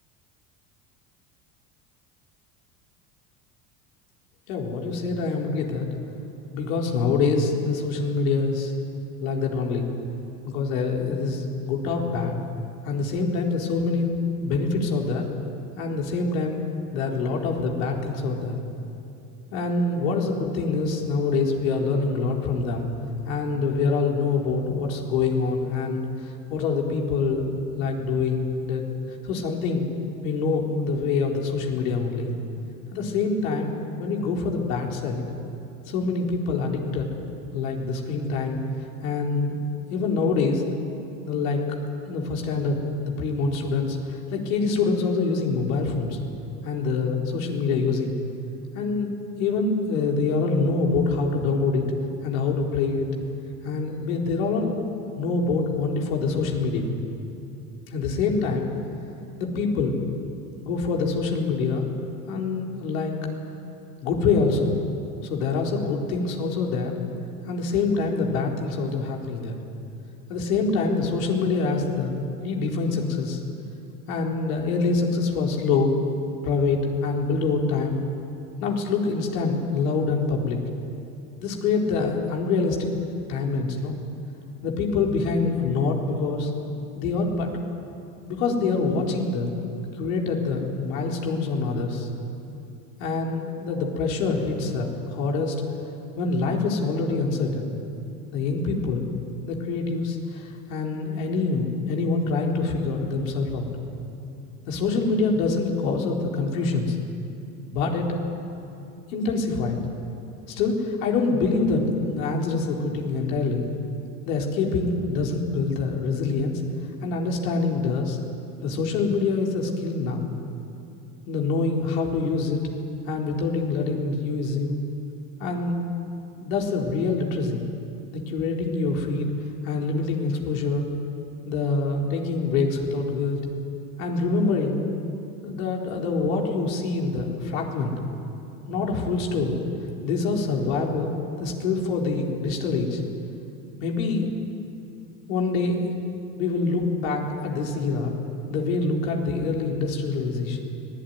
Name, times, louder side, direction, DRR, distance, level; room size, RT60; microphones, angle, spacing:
voice 1, 4.5-5.9 6.5-8.7 9.2-9.9 10.4-12.4 12.8-14.2 14.4-15.3 15.8-16.6 16.9-18.6 19.5-22.9 23.3-26.1 26.5-28.9 29.2-29.9 30.2-32.3 32.9-35.2 35.9-37.1 37.5-38.6 39.0-39.6 39.9-40.6 41.2-41.6 42.1-46.2 46.6-48.1 48.7-51.8 52.2-53.1 53.6-54.7 55.2-56.9 57.9-58.7 59.4-60.0 60.6-61.9 62.3-63.1 64.0-64.7 65.3-66.9 67.5-69.6 70.3-73.4 74.1-75.9 76.4-78.0 78.6-80.6 81.4-82.9 83.3-84.0 84.6-86.5 86.9-87.5 88.3-89.5 90.0-92.1 93.0-95.5 96.2-97.7 98.3-99.1 99.4-103.7 104.7-107.0 107.7-108.1 109.1-109.8 110.5-111.9 112.1-113.7 114.3-116.6 117.0-118.2 118.6-120.3 121.3-122.6 123.1-124.8 125.4-125.8 126.4-127.6 128.1-129.3 129.6-130.9 131.4-133.4 134.0-134.8 135.4-137.9 138.7-139.6 140.0-141.1 141.4-143.0 143.8-144.3 145.3-145.8 146.4-148.1 148.5-150.7, left 4 dB, 70° left, 0 dB, 4.3 m, -25 dB
24.0 x 18.0 x 9.5 m, 2.7 s
hypercardioid pair, 75°, 42 cm